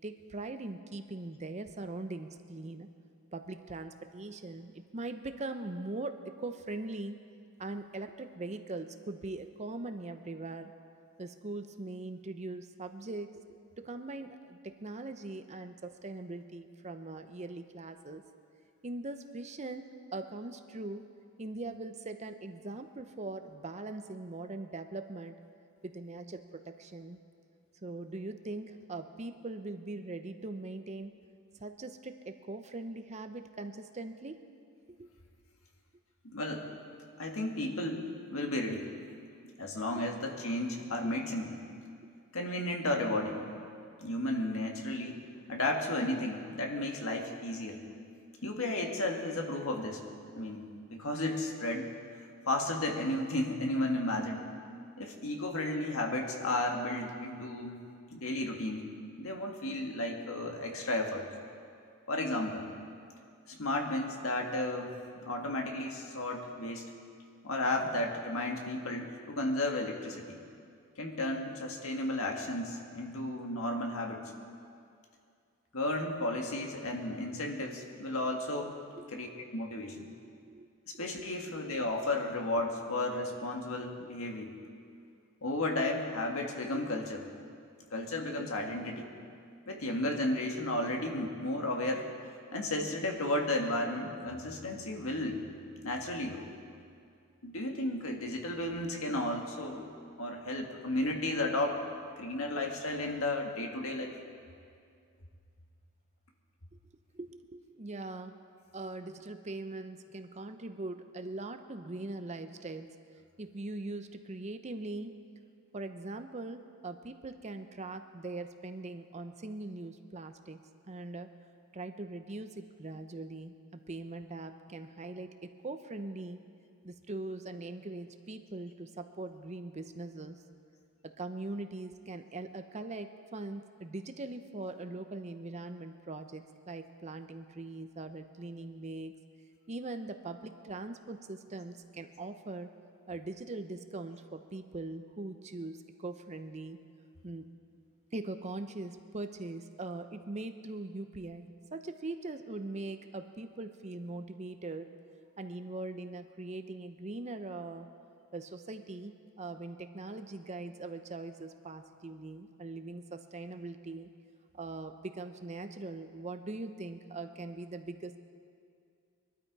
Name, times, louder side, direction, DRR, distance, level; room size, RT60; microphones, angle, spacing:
voice 1, 0.0-2.9 3.3-7.2 7.6-10.7 11.2-13.3 13.8-18.2 18.8-19.9 20.1-21.1 21.4-25.4 25.8-27.2 27.8-31.1 31.6-34.4 35.0-35.1 39.9-40.0 41.0-41.2 79.0-79.1 80.5-80.7 107.1-108.4 108.7-112.9 113.4-115.2 115.7-120.6 120.8-121.3 121.7-126.4 126.8-130.4 131.0-139.1 139.7-142.7 143.1-146.8 147.2-147.5 148.1-154.9 155.4-157.9 158.3-164.1 164.5-168.2, right 2 dB, 30° right, 8 dB, 0.7 m, -41 dB
voice 2, 36.2-36.7 37.2-38.9 39.6-41.6 42.3-43.4 44.0-45.2 45.5-47.8 48.4-50.0 50.3-51.9 52.4-54.4 55.0-57.8 58.1-58.9 59.2-61.3 62.1-62.7 63.5-66.8 67.4-70.4 71.0-74.3 75.7-78.7 79.1-80.1 80.9-84.6 85.4-87.3 87.9-89.1 89.7-92.1 92.5-95.4 95.8-96.5 97.4-99.9 100.2-101.8 102.2-104.1, left 1 dB, 70° left, 2 dB, 1.8 m, -33 dB
23.0 x 12.0 x 4.8 m, 2.3 s
head